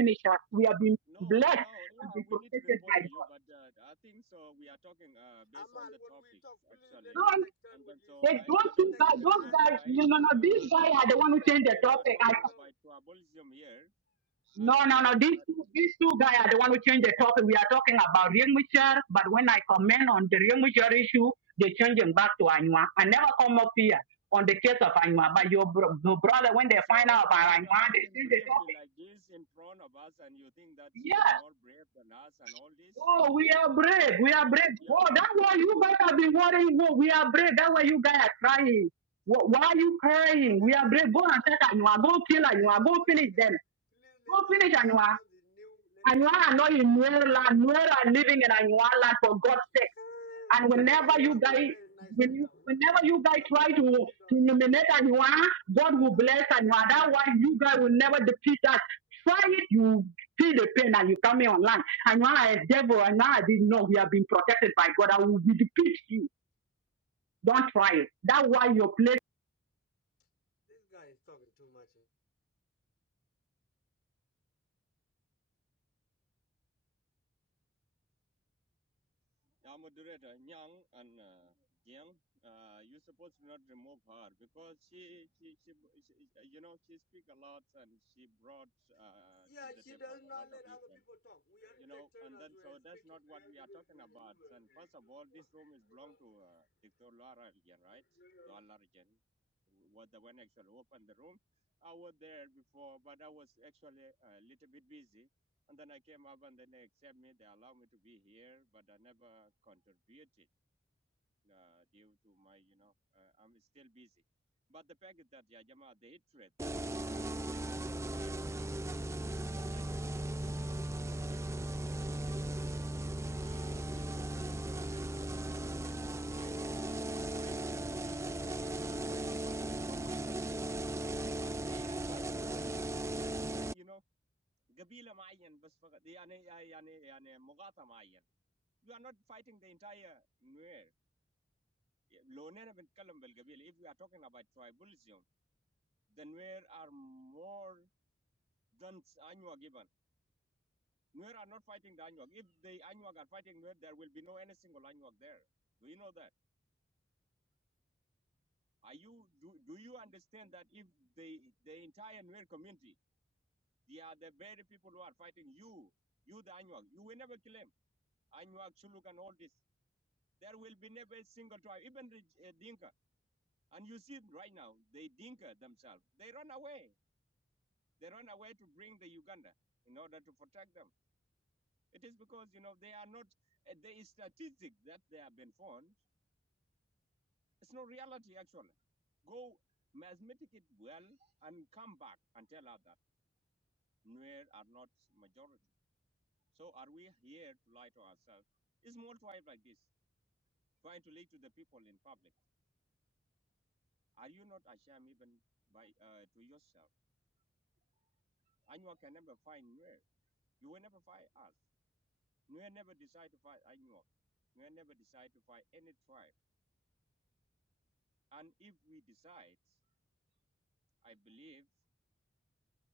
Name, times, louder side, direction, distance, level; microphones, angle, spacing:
voice 1, 0.0-1.6 2.7-3.3 7.2-7.4 8.2-12.4 14.6-15.4 15.7-24.0 24.3-28.6 31.0-31.4 33.0-38.9 39.3-43.6 44.3-45.2 46.0-49.9 50.5-51.7 52.2-59.0 59.3-60.1 60.4-66.3 67.4-69.2, right 8 dB, 75° right, 0.3 m, -24 dB
voice 2, 0.8-6.4 6.7-7.2 7.7-10.8 11.3-13.9 14.6-15.4 26.8-33.1 33.8-35.6 79.6-89.5 89.9-90.0 90.4-91.0 91.8-98.0 98.5-99.2 99.7-101.4 101.8-105.3 105.7-110.5 111.4-114.1 114.7-118.4 119.3-121.6 122.1-122.4 123.4-126.0 126.3-126.5 126.9-127.6 127.8-130.6 131.4-134.0 134.7-138.2 138.8-140.9 142.1-145.2 146.1-147.9 148.7-149.9 151.1-155.4 155.8-156.3 158.8-162.9 163.9-165.9 166.3-167.7 168.3-169.5 170.4-172.9 173.7-176.9 178.0-179.5 179.9-180.9 181.9-185.9 187.6-188.7 189.2-189.6 189.9-192.9 194.0-195.6 196.5-198.4 198.8-199.8 200.8-202.3 204.2-205.4 205.7-206.9 208.7-210.0 210.6-211.5 212.5-214.0 214.5-216.3 218.3-219.6 221.0-221.7, right 2 dB, 30° right, 2.8 m, -56 dB
voice 3, 5.5-8.4 8.9-9.6 10.2-12.0 12.3-12.7 40.4-41.0 41.3-41.6 42.0-43.4 43.9-46.8 47.2-47.5 49.5-49.6 50.0-50.6 50.8-56.9 70.7-72.1 89.5-93.0 93.3-94.9 95.3-95.4 96.0-96.2 97.9-98.6, left 2 dB, 50° left, 5.9 m, -53 dB
sound 1, 116.6-133.7, right 1 dB, 15° right, 0.6 m, -37 dB
head